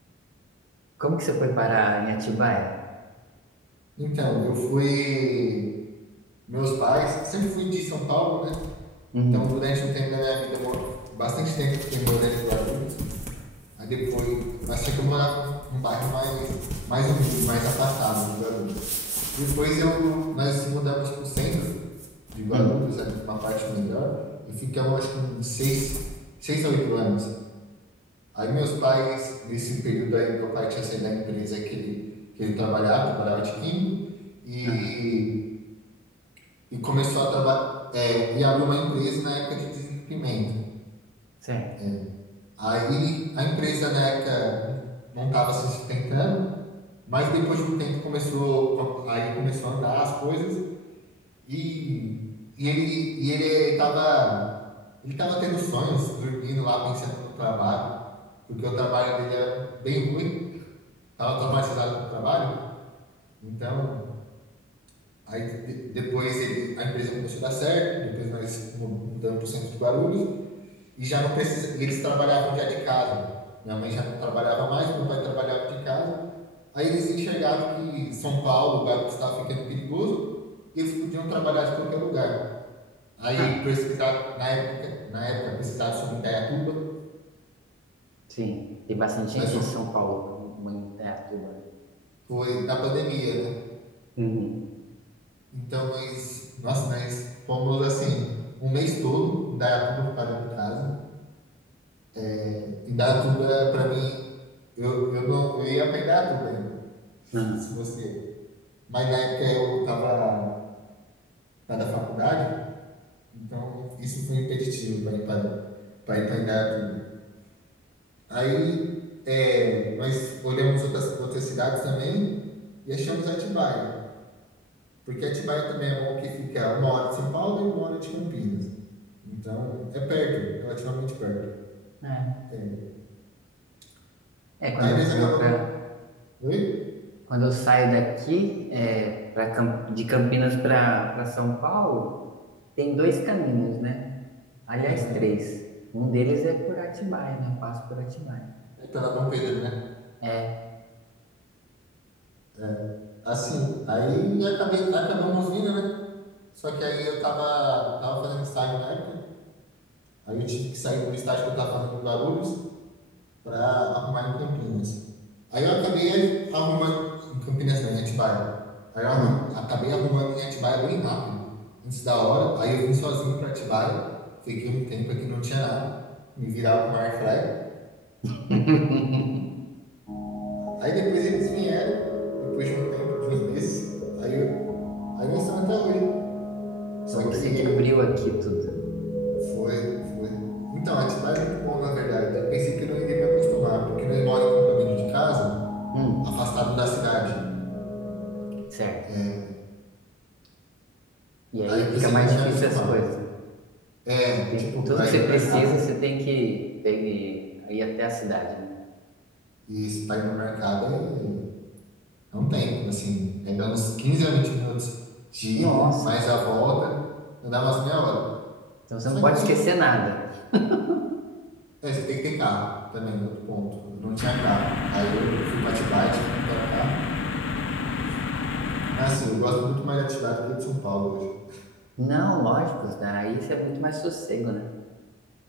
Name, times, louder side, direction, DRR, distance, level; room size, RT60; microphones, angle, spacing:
voice 1, 1.0-2.7 9.1-9.6 22.5-22.8 34.6-34.9 41.4-41.7 61.5-61.6 83.4-83.6 88.4-88.6 88.9-91.6 94.2-94.6 107.3-107.7 132.0-132.4 134.6-135.6 137.3-142.1 142.8-144.1 144.7-145.5 145.9-148.5 150.2-150.5 169.1-169.4 178.2-179.5 187.1-188.6 195.9-196.3 198.7-199.0 201.5-203.3 204.5-208.7 215.6-216.0 218.9-220.2 220.5-221.2 232.0-234.6, right 2 dB, 75° right, 3 dB, 1.1 m, -24 dB
voice 2, 4.0-5.7 6.5-8.5 9.3-10.8 11.1-12.9 13.8-16.5 16.9-18.7 19.3-21.7 22.3-24.1 24.5-25.9 26.4-27.3 28.3-32.0 32.4-34.0 34.4-35.4 36.7-37.5 37.9-40.4 41.8-42.0 42.6-44.8 45.1-46.4 47.1-50.5 51.5-52.1 52.6-54.4 55.0-57.8 58.5-60.3 61.2-62.5 63.4-64.0 65.3-70.2 71.0-73.2 73.6-76.1 76.7-80.2 80.7-82.3 83.2-86.7 89.4-89.7 92.3-93.5 95.5-97.2 97.5-98.2 98.6-100.9 102.1-104.2 104.8-106.7 107.7-108.1 108.9-110.5 111.7-112.5 113.3-115.5 116.1-117.0 118.3-118.8 119.3-122.3 122.8-123.9 125.1-128.6 129.2-131.3 132.5-132.8 134.8-135.5 136.4-136.7 144.9-145.2 148.8-149.7 152.5-152.8 153.2-155.8 156.6-159.0 160.3-162.5 163.4-164.9 165.5-167.0 167.3-168.4 168.9-171.4 171.8-173.9 174.5-175.8 176.4-177.4 180.8-181.9 182.4-183.8 184.2-184.5 185.2-186.0 187.1-187.8 189.5-189.8 190.1-190.3 190.7-195.5 196.4-197.3 199.1-199.5 201.7-202.9 204.1-205.8 209.7-211.4 212.3-214.9 215.3-217.0 217.4-218.2 219.1-219.6 221.8-222.7 222.9-227.0 228.9-231.2 231.5-231.6, equal, 55° right, -4 dB, 2.3 m, -26 dB
sound 1, 6.6-7.5 7.8-7.9 8.5-8.7 9.1-9.2 9.4-9.7 10.2-10.3 10.6-11.1 11.5-20.3 21.2-22.5 22.8-23.8 25.5-26.2, right 2 dB, 40° right, 1.2 m, -34 dB
sound 2, 180.1-198.6, equal, 10° left, 1.0 m, -29 dB
sound 3, 224.2-229.2, left 4 dB, 85° left, 0.5 m, -29 dB
10.5 x 5.9 x 4.2 m, 1.3 s
head